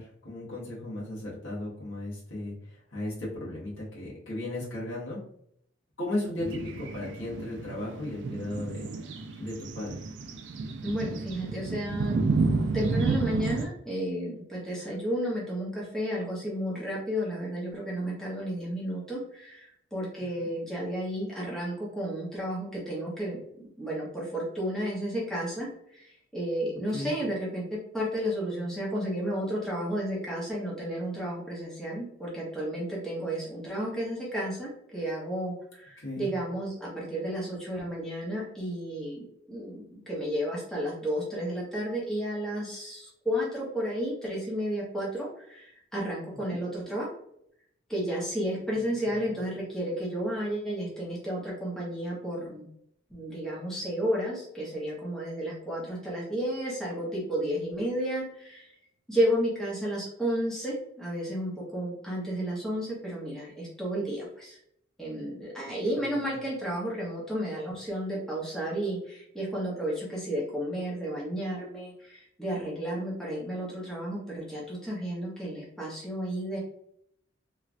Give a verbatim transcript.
como un consejo más acertado como a este a este problemita que que vienes cargando. ¿Cómo es un día típico para ti entre el trabajo y el cuidado de de tu padre? Bueno, fíjate, o sea, temprano en la mañana, eh, pues desayuno, me tomo un café, algo así muy rápido, la verdad yo creo que no me tardo ni diez minutos, porque ya de ahí arranco con un trabajo que tengo que, bueno, por fortuna es desde casa. Eh, no sé, Okey, de repente parte de la solución sea conseguirme otro trabajo desde casa y no tener un trabajo presencial, porque actualmente tengo es un trabajo que es desde casa, que hago, okey, digamos, a partir de las ocho de la mañana y mm, que me lleva hasta las dos tres de la tarde y a las cuatro por ahí, tres y media, cuatro, arranco con el otro trabajo que ya sí es presencial, entonces requiere que yo vaya y esté en esta otra compañía por, digamos, seis horas, que sería como desde las cuatro hasta las diez, algo tipo diez y media. Llego a mi casa a las once, a veces un poco antes de las once, pero mira, es todo el día, pues. En- ahí, menos mal que el trabajo remoto me da la opción de pausar y, y es cuando aprovecho que sí de comer, de bañarme, de arreglarme para irme al otro trabajo, pero ya tú estás viendo que el espacio ahí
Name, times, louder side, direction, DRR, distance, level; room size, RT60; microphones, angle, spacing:
voice 1, 0.0-5.2 6.0-8.9 9.4-10.0 14.9-15.0 20.4-20.5 26.9-27.1 36.0-36.3 49.1-49.4 65.6-65.7 66.0-66.3, left 1 dB, 75° left, -7 dB, 1.3 m, -36 dB
sound 1, 6.4-13.7, right 3 dB, 60° right, 0.4 m, -31 dB
voice 2, 10.8-12.2 12.7-27.7 27.9-47.1 47.9-52.7 53.1-58.7 59.1-64.6 65.0-76.6, equal, 5° left, -6 dB, 0.8 m, -32 dB
3.1 x 2.4 x 2.4 m, 0.71 s
head